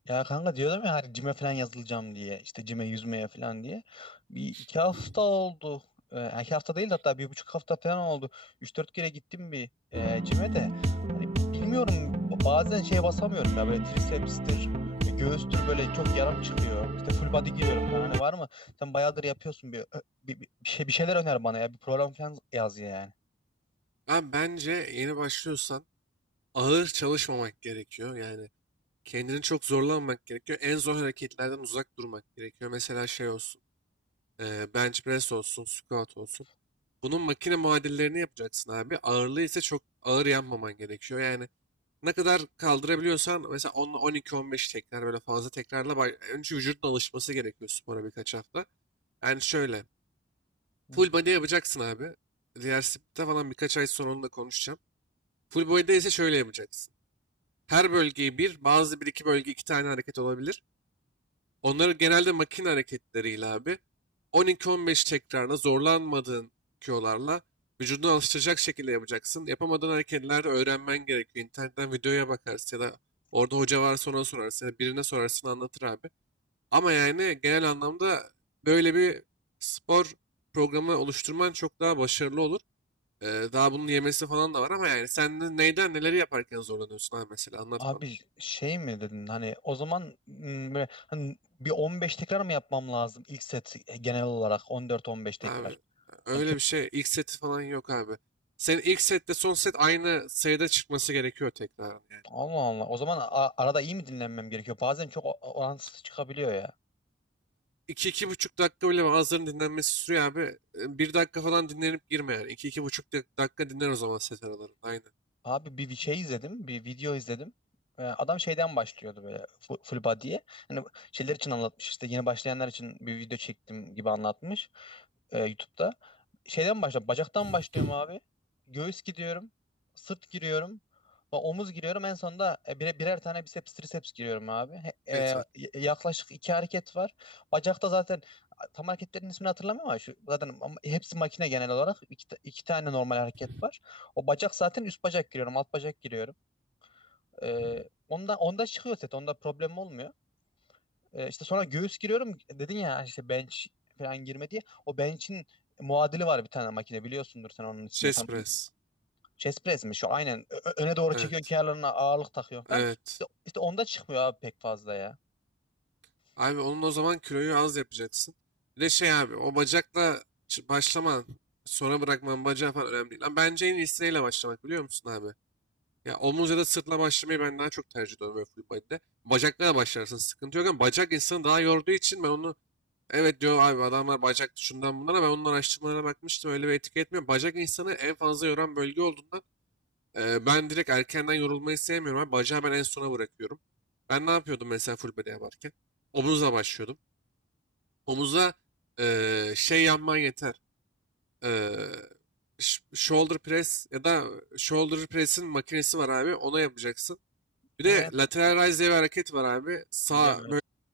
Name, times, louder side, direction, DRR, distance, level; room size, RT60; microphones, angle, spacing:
voice 1, 0.1-5.8 6.1-14.7 15.1-23.1 50.9-51.0 87.8-95.7 96.3-96.5 102.2-106.7 115.4-117.5 118.0-125.0 125.3-126.1 126.5-128.2 128.7-129.5 130.0-130.8 131.3-138.4 138.7-142.0 142.4-146.3 147.4-150.1 151.1-153.7 154.0-155.4 155.8-158.4 159.4-162.8 163.5-165.2 207.8-208.1 210.1-210.5, left 2 dB, 30° left, 4.9 m, -32 dB
sound 1, 9.9-18.2, right 1 dB, 40° right, 1.3 m, -29 dB
voice 2, 24.1-25.8 26.5-28.5 29.1-33.5 34.4-36.3 37.0-39.8 40.0-41.5 42.0-48.6 49.2-49.8 50.9-52.1 52.6-54.8 55.5-56.8 57.7-60.6 61.6-63.8 64.3-66.5 66.8-67.4 67.8-73.0 73.3-76.0 76.7-78.3 78.6-79.2 79.6-80.1 80.5-82.6 83.2-87.8 95.4-95.7 96.3-98.2 98.6-102.2 108.0-115.0 127.8-127.9 135.1-135.4 157.9-158.7 161.1-161.3 162.7-163.2 166.4-168.3 168.8-170.2 170.5-171.2 171.7-175.3 176.0-178.4 178.7-179.0 179.2-182.5 183.1-189.4 190.1-193.5 194.1-195.5 196.1-197.0 198.1-198.5 199.0-200.5 201.4-202.1 202.6-207.2 207.8-210.6, right 3 dB, 90° right, 2.7 m, -28 dB
open air
head